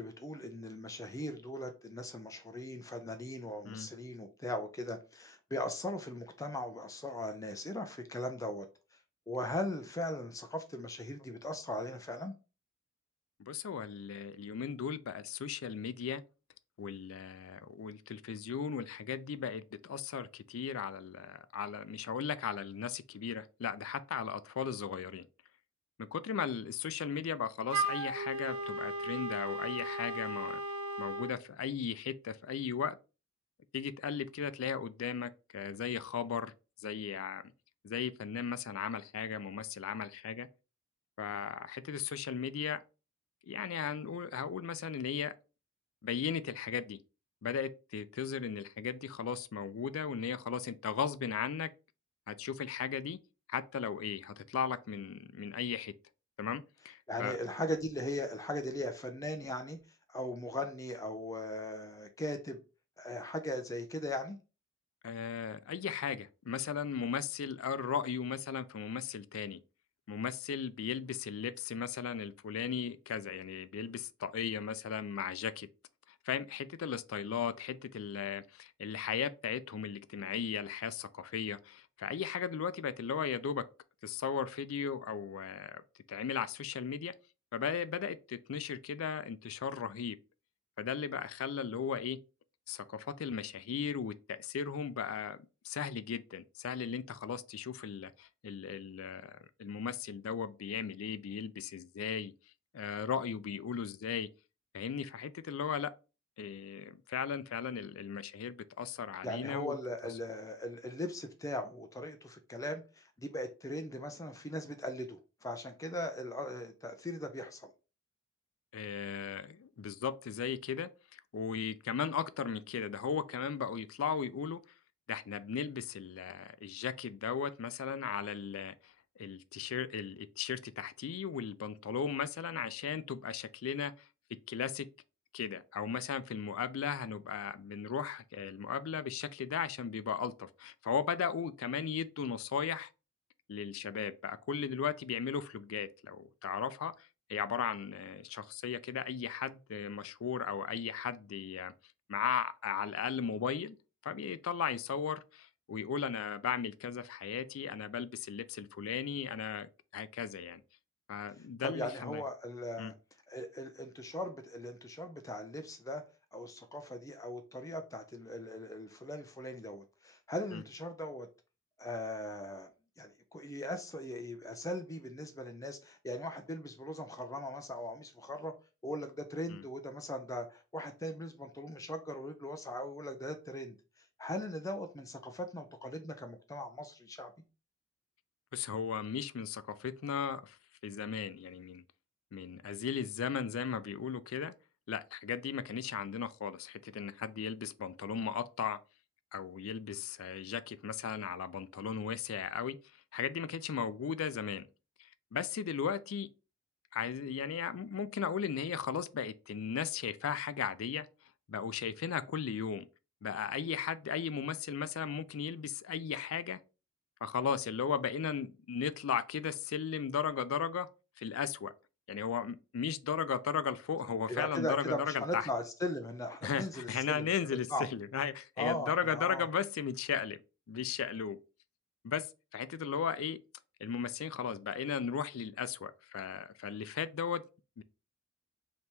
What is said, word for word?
بتقول إن المشاهير دُولة الناس المشهورين فنانين إمم. وممثلين وبتاع وكده، بيأثّروا في المجتمع وبيأثّروا على الناس، إيه رأيك في الكلام دوّة؟ وهل فعلًا ثقافة المشاهير دي بتأثّر علينا فعلًا؟ بُص، هو ال اليومين دول بقى السوشيال ميديا وال والتلفزيون والحاجات دي بقت بتأثّر كتير على ال على مش هاقول لك على الناس الكبيرة، لأ ده حتى على الأطفال الصغيّرين. من كتر ما ال السوشيال ميديا بقى خلاص أي حاجة بتبقى trend أو أي حاجة م موجودة في أي حتّة في أي وقت، تيجي تقلِّب كده تلاقيها قدّامك آه، زي خبر، زي ع زي فنان مثلًا عمل حاجة، ممثل عمل حاجة. فحتّة السوشيال ميديا يعني هنقول هاقول مثلًا إن هي بيّنت الحاجات دي، بدأت ت تظهر إن الحاجات دي خلاص موجودة، وإن هي خلاص أنت غصبٍ عنّك هتشوف الحاجة دي حتى لو إيه، هتطلع لك من من أي حتّة تمام. ف يعني الحاجة دي اللي هي الحاجة دي اللي هي فنان يعني أو مغني أو آه، كاتب آآ حاجة زي كده يعني؟ آآ أي حاجة، مثلًا ممثل قال رأيه مثلًا في ممثل تاني، ممثل بيلبس اللبس مثلًا الفلاني كذا، يعني بيلبس طاقية مثلًا مع جاكيت، فاهم؟ حتّة الإستايلات، حتّة ال الحياة بتاعتهم الاجتماعية، الحياة الثقافية، فأي حاجة دلوقتي بقت اللي هو يا دوبك تتصوّر فيديو أو آه، تتعمل على السوشيال ميديا، فب بدأت تتنشر كده انتشار رهيب، فده اللي بقى خلّى اللي هو إيه، ثقافات المشاهير وتأثيرهم بقى سهل جدًا، سهل اللي أنت خلاص تشوف ال ال ال الممثل دوّة بيعمل إيه، بيلبس إزاي، آآ رأيه بيقوله إزاي، فاهمني؟ فحتّة اللي هو لأ، آآ فعلًا، فعلًا ال المشاهير بتأثّر يعني علينا هو ال ال وبتأث ال اللبس بتاعه وطريقته في الكلام دي بقت trend مثلًا في ناس بتقلّده، فعشان كده ال آه التأثير ده بيحصل. آآ بالضبط زي كده، وكمان أكتر من كده، ده هو كمان بقوا يطلعوا ويقولوا ده إحنا بنلبس ال الجاكيت دوّة مثلًا على ال التيشير ال التيشيرت تحتيه والبنطلون مثلًا عشان تبقى شكلنا في الكلاسيك كده، أو مثلًا في المقابلة هنبقى بنروح المقابلة بالشكل ده عشان بيبقى ألطف، فهو بدأوا كمان يدّوا نصايح للشباب، بقى كل دلوقتي بيعملوا فلوجات لو تعرفها، هي عبارة عن آه، شخصية كده أي حد مشهور أو أي حد ي معاه على الأقل موبايل، فبيطلّع يصوّر ويقول أنا باعمل كذا في حياتي، أنا بالبس اللبس الفلاني، أنا هكذا يعني، فده طب اللي يعني خلّاه. هو ال إمم. ال الانتشار بت الانتشار بتاع اللبس ده أو الثقافة دي أو الطريقة بتاعة ال ال ال الفلان الفلاني دوّة، هل إمم. الانتشار دوّة آآ يعني ك يأث ي يبقى سلبي بالنسبة للناس؟ يعني واحد بيلبس بلوزة مخرّمة مثلًا أو قميص مخرّم ويقول لك ده ترند إمم. وده مثلًا ده واحد تاني بيلبس بنطلون مشجّر ورجله واسعة أوي ويقول لك ده ده الترند، هل إن دوّة من ثقافتنا وتقاليدنا كمجتمع مصري شعبي؟ بُص، هو مش من ثقافتنا في زمان، يعني من من أزيل الزمن زي ما بيقولوا كده، لأ، الحاجات دي ما كانتش عندنا خالص، حتّة إن حد يلبس بنطلون مقطّع أو يلبس جاكيت مثلًا على بنطلون واسع أوي، الحاجات دي ما كانتش موجودة زمان. بس دلوقتي عايز يعني ممكن أقول إن هي خلاص بقت الناس شايفاها حاجة عادية، بقوا شايفينها كل يوم، بقى أي حد أي ممثل مثلًا ممكن يلبس أي حاجة، فخلاص اللي هو بقينا ن نطلع كده السلِّم درجة، درجة في الأسوأ، يعني هو م مش درجة، درجة لفوق، هو لأ فعلًا كده درجة، كده درجة مش لتحت. هنطلع السلم، إن إحنا هننزل إحنا السلم مش هننزل هنطلعه. السلِّم أيوه، هي آه، الدرجة درجة آه. بس متشقلب، بالشقلوب. بس، فحتّة اللي هو إيه، الممثلين خلاص بقينا نروح للأسوأ، ف فاللي فات دوّة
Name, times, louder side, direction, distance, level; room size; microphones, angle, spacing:
voice 1, 0.0-8.7 9.3-12.3 57.1-59.8 60.1-62.6 63.0-64.4 109.2-117.7 161.6-162.9 163.3-166.0 166.3-171.3 171.8-172.7 173.0-178.5 178.8-183.8 184.2-187.3 224.3-227.8 228.6-229.5, left 1 dB, 15° left, 0.4 m, -39 dB
voice 2, 13.4-16.2 16.8-25.3 26.1-30.6 31.0-33.0 33.7-36.5 36.8-37.5 37.8-40.5 41.2-42.8 43.5-45.3 46.0-47.0 47.4-51.7 52.3-53.2 53.5-55.9 56.4-57.4 65.0-69.6 70.1-75.7 76.2-83.6 84.0-85.8 86.1-87.1 87.5-90.2 90.8-92.2 92.7-95.4 95.6-102.3 102.7-104.3 104.7-105.9 106.4-109.7 118.7-124.6 125.1-134.1 134.5-134.9 135.3-142.9 143.5-151.7 152.1-153.8 154.0-160.6 161.1-162.2 162.8-162.9 170.5-170.6 179.5-179.6 188.5-190.6 190.8-191.8 192.3-194.5 194.9-198.8 199.3-202.8 203.1-204.7 205.0-206.3 206.9-211.1 211.5-212.9 213.2-216.6 217.2-220.9 221.2-221.7 222.1-225.5 226.4-230.4 230.7-231.4 232.0-232.3 232.5-233.4 233.8-237.4 237.8-237.9, left 7 dB, 80° left, 0.4 m, -36 dB
Wind instrument woodwind instrument, 27.7-31.4, right 2 dB, 75° right, 0.6 m, -36 dB
3.4 x 2.9 x 4.3 m
head